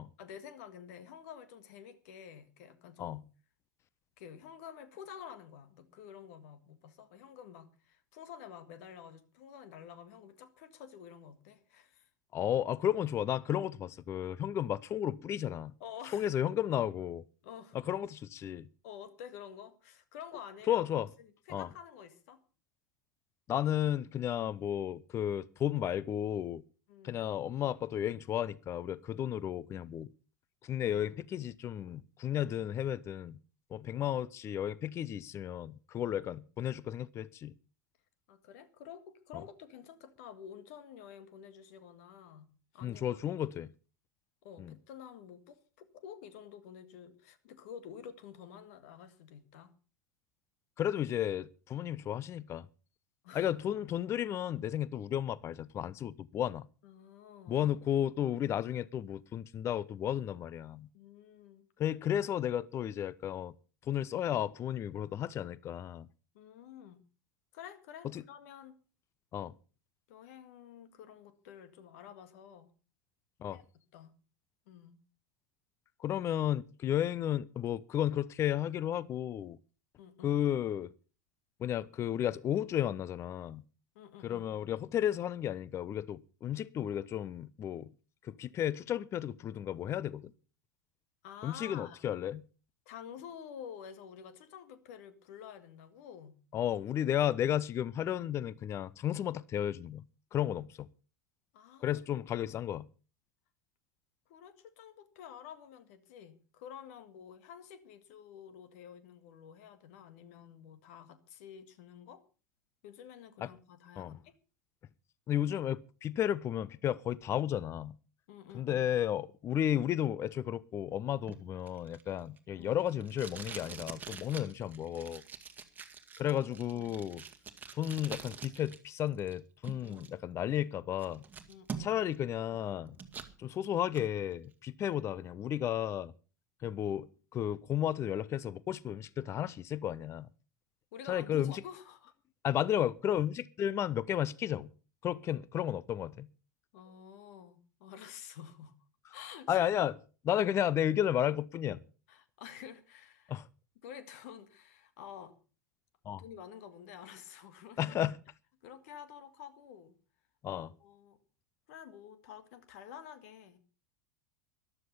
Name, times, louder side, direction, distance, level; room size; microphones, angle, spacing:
voice 1, 0.2-3.2 4.2-12.1 15.8-16.3 17.4-17.8 18.8-22.4 26.9-27.3 30.8-31.1 32.4-32.7 38.3-43.5 44.4-49.7 53.2-53.7 56.8-57.7 58.1-58.2 60.9-61.7 66.3-67.0 67.5-68.8 70.1-72.7 73.5-73.6 73.9-74.1 74.7-75.0 80.0-80.4 84.0-84.5 91.2-92.0 92.9-96.4 101.5-102.0 102.4-102.7 104.3-112.2 112.8-114.4 118.3-119.0 122.6-122.9 126.3-126.5 126.7-127.0 129.8-130.1 131.5-132.0 134.9-135.0 140.9-142.1 146.7-148.7 149.1-149.6 152.1-153.4 153.8-155.4 156.2-158.0 158.6-159.9 160.5-161.2 161.7-163.6, left 9 dB, 55° left, 1.8 m, -50 dB
voice 2, 12.3-15.7 16.1-17.2 17.9-18.7 20.7-21.1 21.5-21.7 23.5-26.6 27.0-30.1 30.6-33.4 33.7-37.5 42.8-43.7 44.6-44.7 50.8-52.7 53.3-56.7 57.5-60.9 61.8-63.5 63.9-66.1 68.0-68.2 69.3-69.5 73.4-73.6 76.0-79.6 80.2-80.9 81.6-83.6 84.2-87.9 88.2-90.3 91.4-92.4 96.5-100.0 100.3-100.9 101.8-102.9 113.4-113.5 114.0-114.2 115.3-118.0 118.5-125.2 126.2-127.2 127.7-131.2 131.8-133.0 133.4-136.1 136.6-140.3 141.1-141.6 142.4-144.7 145.0-146.3 149.5-150.0 150.2-151.8 153.3-153.5 156.1-156.2 157.8-158.2 160.4-160.7, left 11 dB, 30° left, 0.6 m, -33 dB
Packing tape duct tape, 121.3-128.8 129.1-130.1 130.6-130.7 131.0-132.2 132.5-133.3 133.7-134.1, right 6 dB, 20° right, 1.9 m, -46 dB
14.0 x 12.0 x 5.4 m
figure-of-eight pair, 80°, 10 cm